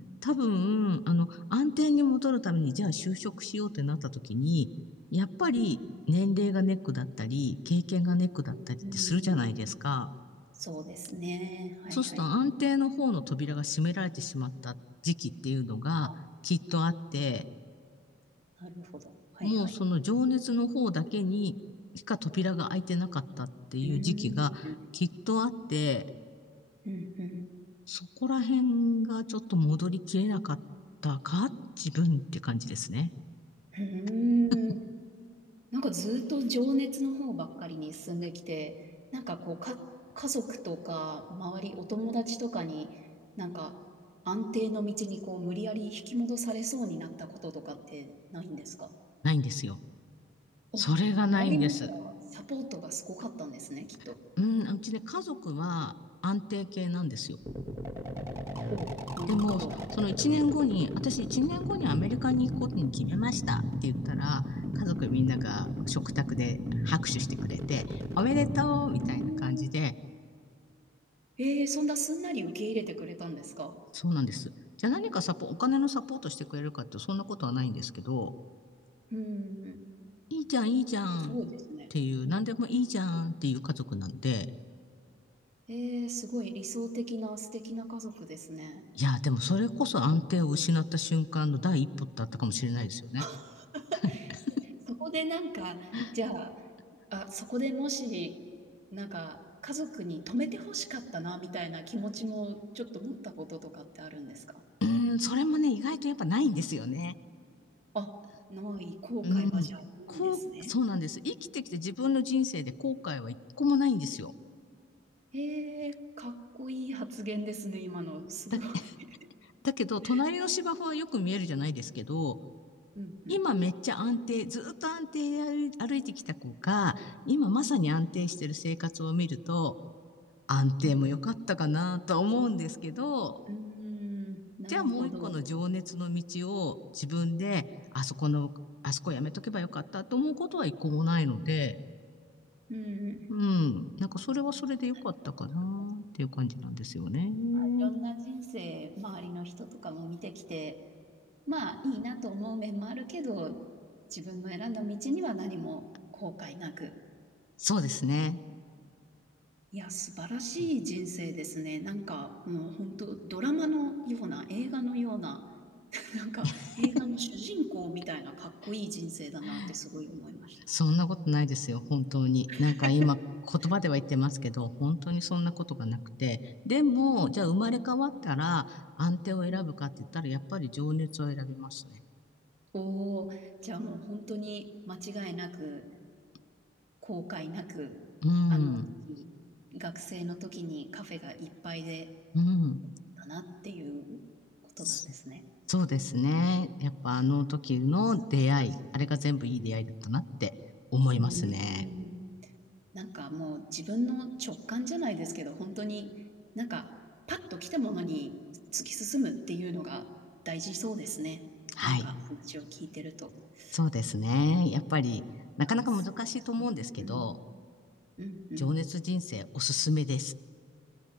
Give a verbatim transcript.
多分、あの、安定に戻るために、じゃあ就職しようってなった時に、やっぱり年齢がネックだったり、経験がネックだったりってするじゃないですか。そうですね。はいそうするとはい。安定の方の扉が閉められてしまった時期っていうのがきっとあって、なるほど。はいもうはい。その情熱の方だけにしか扉が開いてなかったってういう時期がん。きっとあって、うんうん。そこら辺がちょっと戻りきれなかったか、自分って感じですね。うーん。なんかずっと情熱の方ばっかりに進んできて、なんかこうか家族とか周りお友達とかになんか安定の道にこう無理やり引き戻されそうになったこととかってないんですか？ないんですよ。お、それがない周りのんです。人はサポートがすごかったんですね、きっと。うん、うちね、家族は安定系なんですよ。お、なでも、るほど。そのいちねんごに、私いちねんごにアメリカに行くことに決めましたって言ったら、家族みんなが食卓で拍手してくれて、おめでとうみたいな感じで、えー、そんなすんなり受け入れてくれたんですか？そうなんです。じゃあ何かサポお金のサポートしてくれるかってそんなことはないんですけど、うーん。いいじゃんいいじゃんっそうですね。ていう、何でもいいじゃんっていう家族なんで、えー、すごい理想的な素敵な家族ですね。いや、でもそれこそ安定を失った瞬間の第一歩だったかもしれないですよね。そこでなんか、じゃあ、あ、そこでもし、なんか、家族に止めて欲しかったな、みたいな気持ちもちょっと持ったこととかってあるんですか？うーん、それもね、意外とやっぱないんですよね。あ、ない、後うん。悔はじゃあないんでこうすね。そうなんです。生きてきて自分の人生で後悔は一個もないんですよ。えー、かっこいい発言ですね、今の。すだごい。だけど、隣の芝生はよく見えるじゃないですけど、うんうん。今めっちゃ安定ずっと安定で歩い歩いてきた子が、今まさに安定してる生活を見ると、安定も良かったかなとは思うんですけうーど、ん、なじゃあるもう一個のほど。情熱の道を自分で、あそこのあそこやめとけばよかったと思うことは一個もないので、うんうん。うん、なんかそれはそれで良かったかなっていう感じなんですよね。まあ、いろんな人生、周りの人とかも見てきて、まあいいなと思う面もあるけど、自分の選んだ道には何も後悔なく。そうですね。いや、素晴らしい人生ですね。なんかもう本当ドラマのような、映画のような、なんか映画の主人公みたいなかっこいい人生だなってすごい思いました。そんなことないですよ、本当に。なんか今言葉では言ってますけど、本当にそんなことがなくて。でも、じゃあ生まれ変わったら安定を選ぶかって言ったら、やっぱり情熱を選びますね。おお、じゃあもう本当に間違いなく、後悔なく、うあのん。時、学生の時にカフェがいっぱいで、うん。だなっていうことなんですね。そうですね。やっぱあの時の出会い、あれが全部いい出会いだったなって思いうますね。ん。なんかもう自分の直感じゃないですけど、本当になんかパッと来たものに突き進むっていうのが大事そうですね。なんかはい。話を聞いてると。そうですね。やっぱりなかなか難しいと思うんですけうん。ど、うんう情ん。熱人生おすすめです。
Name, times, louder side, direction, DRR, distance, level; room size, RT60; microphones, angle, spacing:
voice 1, 0.2-4.7 5.1-5.8 6.1-10.1 11.9-14.7 15.0-16.1 16.4-17.4 19.4-21.5 22.1-24.5 24.9-26.0 27.9-30.6 31.0-31.5 31.8-33.1 49.2-49.8 50.8-51.7 54.4-55.9 56.2-57.4 59.3-59.6 60.0-66.6 66.8-69.9 74.0-74.5 74.8-78.3 80.3-81.4 81.9-84.5 88.9-93.2 95.9-96.1 104.8-107.1 109.2-109.7 110.1-110.4 110.7-114.3 118.5-118.8 119.6-122.4 123.3-129.7 130.5-133.3 134.7-137.6 137.9-138.5 138.8-141.8 143.3-147.9 157.6-158.4 166.4-166.5 169.4-169.7 170.7-173.2 173.5-176.4 176.6-182.0 188.2-188.9 192.3-192.8 194.8-195.0 195.7-200.5 200.9-201.8 211.8-212.1 213.7-215.2 215.6-217.3 218.6-220.3, left 3 dB, 90° left, 15 dB, 0.7 m, -29 dB
voice 2, 8.5-9.6 10.6-12.2 16.0-16.1 18.6-19.7 23.8-24.8 26.8-27.4 33.7-34.8 35.7-39.8 40.2-43.0 43.4-43.7 44.3-48.9 50.7-50.9 51.3-54.2 58.7-58.9 59.2-59.7 62.0-62.3 64.9-65.0 68.9-69.7 71.4-73.8 79.1-79.8 81.3-81.9 82.2-82.4 85.7-88.8 93.2-94.2 94.9-96.5 97.1-98.3 98.9-99.4 99.6-104.4 107.9-108.1 108.5-110.7 115.3-119.1 120.0-120.2 123.0-123.4 130.8-131.0 133.5-135.3 139.1-139.2 142.7-143.3 147.6-150.8 151.5-153.6 154.1-155.8 156.1-156.9 159.7-165.4 165.9-170.6 172.5-173.1 179.5-179.6 182.7-185.8 187.0-187.9 188.5-188.8 189.1-189.2 189.7-192.1 193.2-194.2 194.8-195.4 201.2-202.1 202.4-202.5 202.9-206.1 206.6-206.9 207.3-208.3 208.7-210.1 210.5-211.4 211.8-213.3 213.6-213.8 215.7-215.8 216.6-216.7 217.0-217.2 218.2-218.7, right 1 dB, 35° right, 4 dB, 1.8 m, -36 dB
sound 1, 57.4-69.3, equal, 15° right, 2.4 m, -34 dB
28.0 x 20.0 x 9.2 m, 2.5 s
head